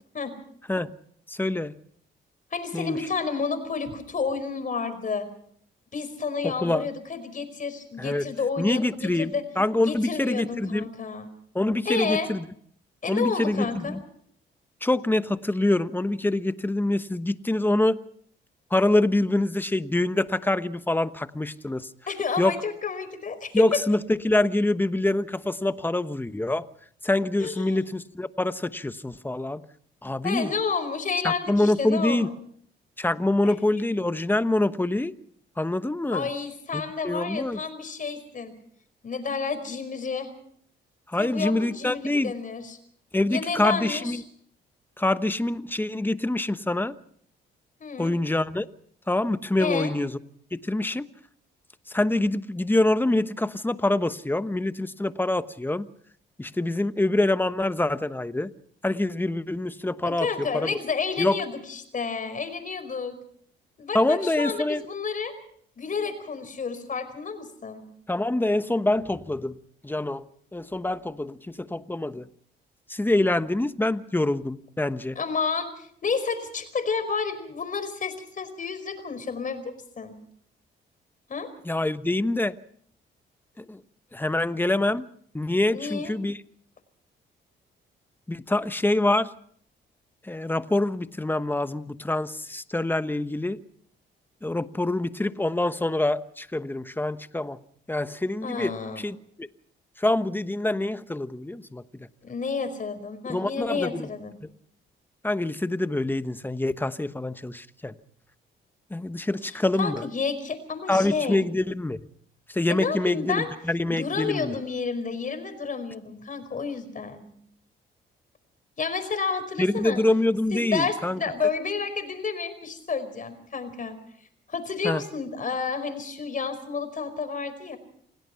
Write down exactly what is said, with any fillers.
Heh. Heh, söyle. Hani senin bir Neymiş? tane Monopoly kutu oyunun vardı. Biz sana Okula. yalvarıyorduk. Hadi getir, getir de Evet. Niye oynayalım. Getir getireyim? de Kanka onu bir kere getirmiyordun getirdim. kanka. Onu bir E, kere getirdim. e ne Onu bir kere oldu getirdim. kanka? Çok net hatırlıyorum. Onu bir kere getirdim ya siz gittiniz onu paraları birbirinize şey düğünde takar gibi falan takmıştınız. Ay Yok çok komikti. yok sınıftakiler geliyor birbirlerinin kafasına para vuruyor. Sen gidiyorsun milletin üstüne para saçıyorsun falan. He ne Abi olmuş? çakma Eğlendik işte ne Monopoly değil. o? Çakma Monopoly değil. Orijinal Monopoly. Anladın mı? Ay Öyle sen de şey var ya olmaz. tam bir şeysin. Ne derler cimri. Hayır Tabiata cimrilikten cimrilik değil. denir. Ya Evdeki nedenmiş? kardeşimin kardeşimin şeyini getirmişim sana. Hı. Oyuncağını. Tamam mı? Tüm ev E, oynuyoruz. Getirmişim. Sen de gidip gidiyorsun orada milletin kafasına para basıyorsun. Milletin üstüne para atıyorsun. İşte bizim öbür elemanlar zaten ayrı. Herkes birbirinin üstüne para atıyor. kanka Para ne güzel basıyor. Yok. eğleniyorduk işte. Eğleniyorduk. Bak bak Tamam da şu en anda son biz bunları gülerek konuşuyoruz. Farkında mısın? tamam da en son ben topladım. Cano. En son ben topladım. Kimse toplamadı. Siz eğlendiniz. Ben yoruldum bence. Aman. Neyse hadi çık da gel bari bunları sesli sesli yüz yüze konuşalım. Evde misin? Ha? Ya evdeyim de hemen gelemem. Niye? Niye? Çünkü bir bir ta- şey var. E, rapor bitirmem lazım bu transistörlerle ilgili. E, raporu bitirip ondan sonra çıkabilirim. Şu an çıkamam. Yani senin gibi bir Hmm. şey değil mi? Şu an bu dediğinden neyi hatırladım biliyor musun? Bak bir dakika. Neyi hatırladın? O Ha, yine neyi zamanlarda böyle hatırladın? hangi lisede de böyleydin sen Y K S falan çalışırken. Yani dışarı çıkalım Kanka mı? ye ki ama Kahve içmeye şey. gidelim mi? İşte E ne yemek yemeye yapayım gidelim, ben döner yemeye gidelim mi? duramıyordum yerimde. Yerimde duramıyordum kanka o yüzden. Ya mesela Yerimde hatırlasana. duramıyordum Siz değil kanka. derste böyle bir dakika dinle bir şey söyleyeceğim kanka. Hatırlıyor Ha, musun? Aa, hani şu yansımalı tahta vardı ya.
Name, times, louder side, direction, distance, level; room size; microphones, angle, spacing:
voice 1, 1.3-1.8 2.7-3.1 6.4-6.9 8.0-8.2 8.6-10.9 11.5-12.4 13.1-14.0 14.8-18.0 18.7-21.9 22.4-22.5 23.5-26.7 27.0-29.6 30.0-30.5 31.2-32.3 33.0-35.1 35.6-36.3 36.7-37.6 41.1-42.3 43.1-44.2 45.0-46.9 48.0-48.7 49.1-50.1 50.5-51.1 51.9-55.9 56.4-58.5 58.8-60.8 61.2-61.4 63.9-64.8 68.1-69.6 69.8-70.3 70.5-72.2 72.9-75.2 81.6-82.5 83.6-83.8 84.1-85.0 85.3-86.4 88.3-89.3 90.3-93.6 94.4-97.6 97.9-99.5 100.0-101.8 103.3-104.1 105.2-107.9 108.9-110.1 110.9-112.0 112.5-114.5 119.6-121.2 124.8-125.0, left 2 dB, 10° left, 1.1 m, -25 dB
voice 2, 2.5-5.3 5.9-9.4 9.9-11.3 11.8-12.3 13.0-14.0 22.1-23.6 27.4-27.8 30.2-32.4 33.4-33.5 36.1-38.5 39.0-40.3 41.2-42.8 43.3-44.2 47.8-48.1 49.6-49.9 60.0-63.2 63.8-65.3 65.8-67.8 75.1-80.2 81.3-81.5 85.7-86.1 98.4-99.1 102.2-104.4 109.5-111.4 112.7-113.5 113.9-117.2 118.8-120.0 120.5-124.0 124.5-127.8, left 5 dB, 40° left, 4.9 m, -30 dB
28.5 x 17.0 x 5.8 m
cardioid pair, 90°, 20 cm